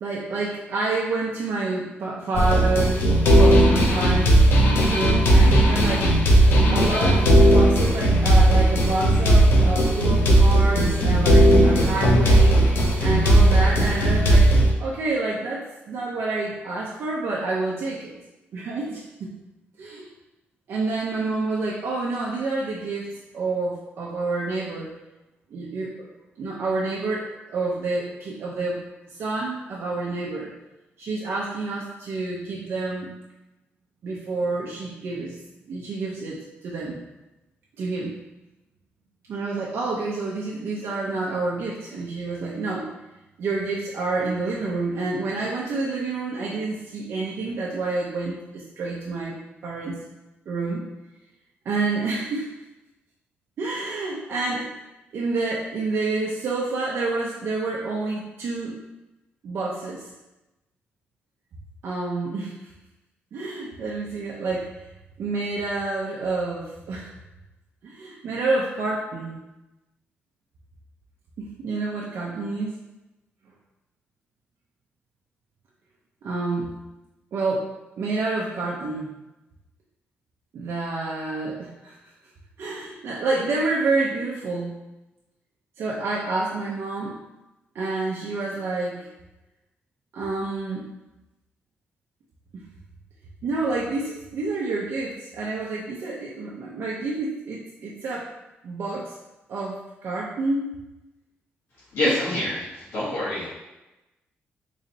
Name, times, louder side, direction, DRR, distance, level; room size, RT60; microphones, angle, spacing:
voice 1, 0.0-4.4 4.9-6.4 6.7-12.6 13.0-14.5 14.8-18.1 18.5-19.3 19.8-20.1 20.7-23.1 23.3-24.9 25.5-26.1 26.4-28.8 29.1-30.5 31.0-33.1 34.0-37.0 37.8-38.1 39.3-42.9 43.4-50.0 50.5-50.8 51.6-52.5 53.6-54.7 55.1-58.8 59.4-60.1 61.8-62.7 63.3-64.9 65.2-67.1 67.8-69.4 71.4-72.7 76.2-76.7 77.3-77.6 78.0-79.1 80.5-82.0 82.6-84.7 85.8-87.2 87.7-89.1 90.1-90.8 93.4-98.3 98.6-99.1 99.5-100.7 102.0-102.2, right 3 dB, 65° right, -5 dB, 0.6 m, -28 dB
sound 1, 2.3-14.7, right 1 dB, 60° left, 0.6 m, -17 dB
voice 2, 101.9-102.5 102.9-103.5, left 1 dB, 80° left, -10 dB, 1.2 m, -25 dB
4.0 x 3.1 x 2.7 m, 1.0 s
cardioid pair, 125°, 4 cm